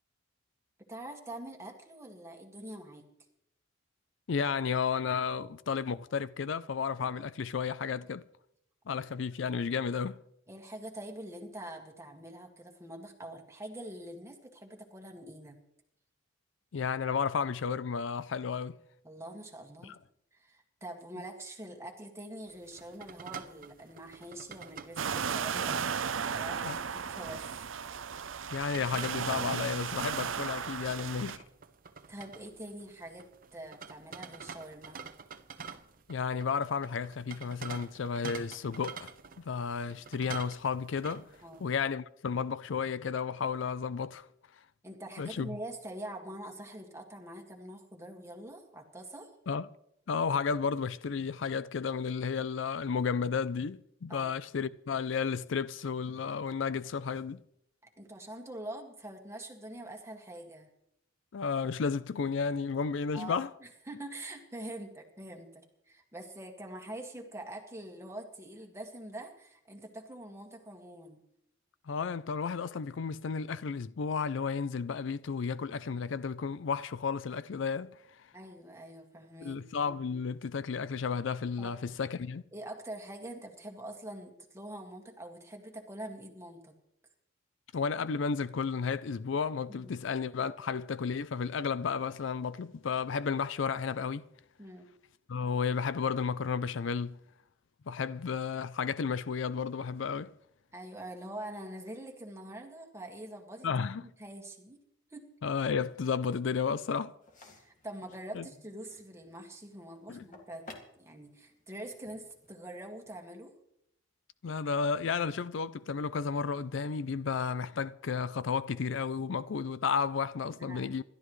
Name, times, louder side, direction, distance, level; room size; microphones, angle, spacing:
voice 1, 0.9-3.1 10.5-15.6 19.0-20.0 20.3-27.5 32.1-33.2 33.5-35.0 41.4-41.7 44.8-49.3 54.1-54.3 58.0-60.7 63.1-71.2 78.3-79.6 81.6-81.7 82.5-86.8 89.8-90.0 94.6-94.9 100.7-104.8 105.1-105.2 107.6-110.7 111.0-113.5 120.6-121.0, right 1 dB, 15° right, 1.9 m, -45 dB
voice 2, 4.3-8.2 8.9-10.2 16.7-18.8 19.8-20.0 26.6-26.8 28.5-31.4 36.1-41.3 41.6-44.3 45.2-45.6 49.5-49.7 50.1-57.4 61.3-63.5 71.9-78.2 79.4-82.4 87.7-94.2 95.3-97.2 97.9-100.3 103.6-104.0 105.4-107.1 108.3-108.5 110.1-110.3 114.4-121.0, left 6 dB, 65° left, 0.4 m, -32 dB
sound 1, 22.5-41.9, right 6 dB, 45° right, 0.8 m, -49 dB
sound 2, 25.0-31.4, right 7 dB, 80° right, 0.6 m, -35 dB
Electronic telephone handling in cradle, 107.2-113.1, left 2 dB, 40° left, 2.2 m, -56 dB
27.5 x 12.5 x 3.2 m
head